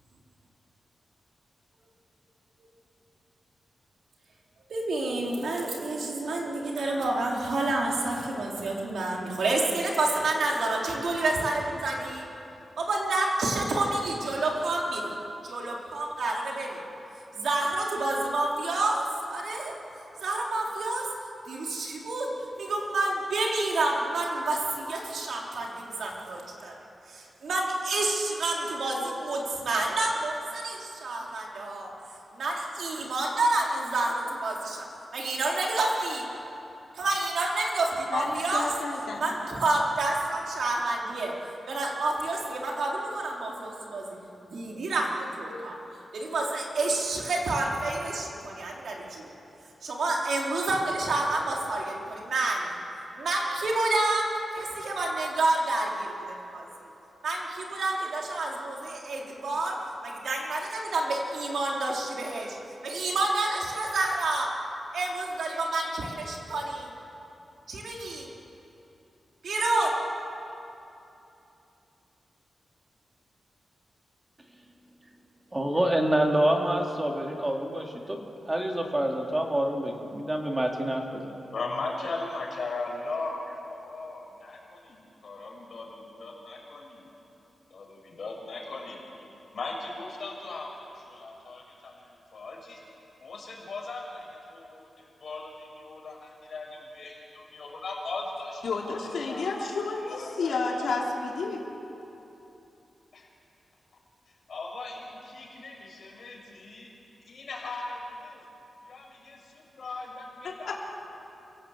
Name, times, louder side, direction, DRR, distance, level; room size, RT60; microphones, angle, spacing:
voice 1, 4.7-12.3 12.8-15.2 15.4-16.8 17.3-19.0 19.3-19.7 20.2-21.1 21.5-22.3 22.6-26.7 27.1-31.9 32.3-34.9 35.1-36.2 37.0-38.7 39.2-41.3 41.7-44.2 44.5-45.7 46.1-49.3 49.8-52.7 53.2-54.3 54.5-56.1 56.5-56.7 57.2-59.8 60.0-62.6 62.8-64.5 64.9-66.9 67.7-68.3 69.4-69.9, right 2 dB, 75° right, -1 dB, 4.0 m, -29 dB
voice 2, 38.1-39.3 98.6-101.6 110.4-110.8, left 4 dB, 80° left, -1 dB, 3.6 m, -31 dB
voice 3, 75.5-81.4, right 1 dB, 20° right, 1 dB, 2.6 m, -27 dB
voice 4, 81.5-87.1 87.7-89.0 89.5-92.8 93.2-99.7 100.0-100.8 103.1-103.3 104.5-106.9 107.3-108.4 108.8-110.8, left 3 dB, 60° left, -1 dB, 6.1 m, -38 dB
28.0 x 17.0 x 8.2 m, 2.9 s
wide cardioid pair, 115°, 0 cm